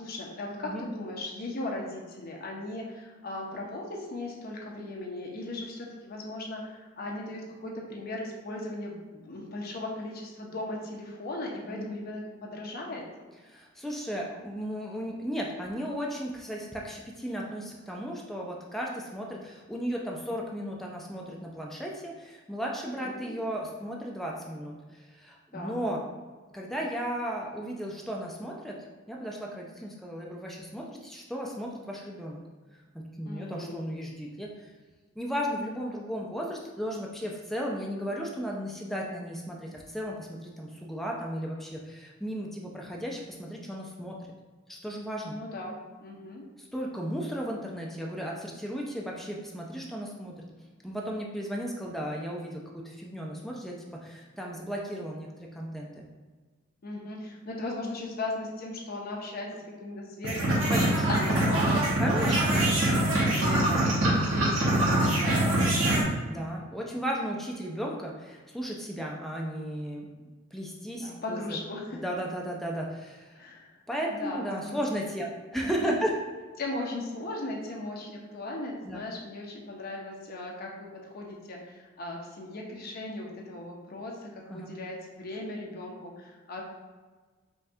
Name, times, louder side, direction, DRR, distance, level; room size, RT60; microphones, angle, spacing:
voice 1, 0.0-13.1 23.0-23.4 25.5-25.8 33.2-33.8 45.2-46.5 56.8-61.8 62.0-65.4 70.9-72.0 73.3-73.7 74.2-75.2 75.5-76.0 76.6-86.6, left 2 dB, 50° left, -1 dB, 0.7 m, -38 dB
voice 2, 13.5-26.0 26.5-28.8 29.1-32.4 32.9-34.5 35.2-44.2 44.7-45.4 46.6-50.5 50.8-56.1 60.7-61.5 62.0-62.5 63.6-63.9 65.7-70.1 70.5-71.6 71.9-73.3 73.9-76.2 78.8-79.0 84.5-84.7, equal, ahead, -2 dB, 0.4 m, -35 dB
sound 1, 60.2-66.0, right 1 dB, 85° right, 1.0 m, -24 dB
5.4 x 2.3 x 2.7 m, 1.3 s
head